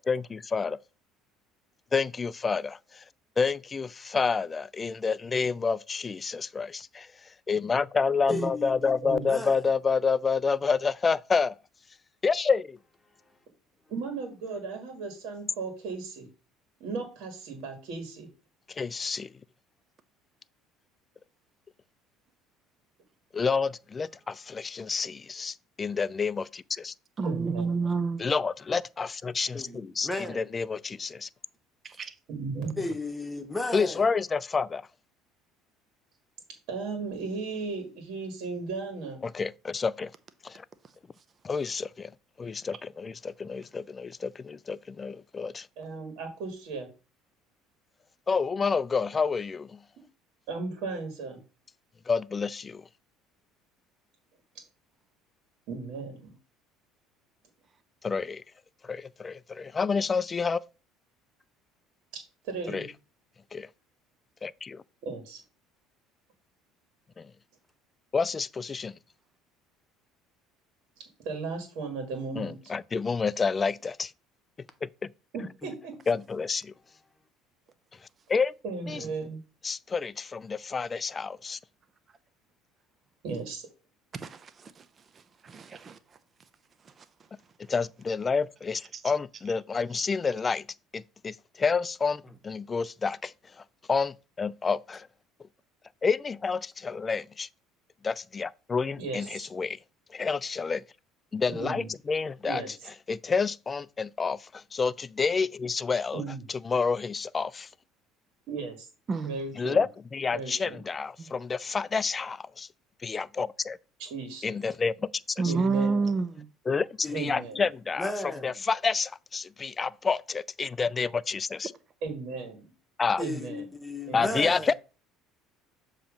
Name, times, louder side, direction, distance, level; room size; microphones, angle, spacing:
voice 1, 0.1-0.8 1.9-3.0 3.4-7.1 7.5-11.6 12.2-12.8 18.7-19.3 23.3-26.9 28.2-30.1 30.3-31.3 33.7-34.8 39.2-40.1 40.4-40.6 41.4-42.1 42.4-45.7 48.3-49.8 52.1-52.8 58.0-58.4 58.8-60.6 62.7-62.9 63.5-63.7 64.4-64.8 67.2-67.3 68.1-69.0 72.4-74.1 74.8-75.1 76.1-76.7 78.3-78.5 78.9-79.0 79.6-81.6 87.7-90.7 90.9-93.3 93.9-95.1 96.0-97.5 98.0-99.8 100.1-100.8 101.3-102.6 103.1-106.2 106.7-107.7 109.6-112.7 113.0-113.8 114.4-115.1 115.4-115.5 116.7-121.7 123.0-123.2 124.1-124.7, left 5 dB, 30° left, 0.3 m, -29 dB
voice 2, 8.3-9.7 29.5-30.5 32.8-34.1 75.6-75.7 92.2-92.3 117.0-117.6 118.0-118.6 123.2-124.7, left 2 dB, 10° left, 1.2 m, -35 dB
voice 3, 9.0-9.4 13.9-16.3 16.8-18.3 27.2-27.7 32.3-32.8 36.7-39.2 45.8-46.9 50.5-51.4 55.7-56.3 62.4-62.9 65.0-65.4 71.2-72.7 75.3-76.0 78.6-79.4 83.2-83.7 99.0-99.5 101.6-101.9 102.4-102.9 106.1-106.4 108.5-108.8 109.2-109.8 110.3-110.8 114.0-114.6 115.4-116.1 117.1-117.6 122.0-122.6 123.2-123.7 124.0-124.5, right 4 dB, 65° right, 1.8 m, -36 dB
voice 4, 27.2-28.3 31.8-32.1 84.2-84.8 85.4-86.0 87.0-87.1 88.9-89.0 109.1-109.4 111.2-111.3 115.4-116.5, right 4 dB, 35° right, 0.6 m, -29 dB
6.9 x 3.0 x 5.1 m
hypercardioid pair, 75°, 0 cm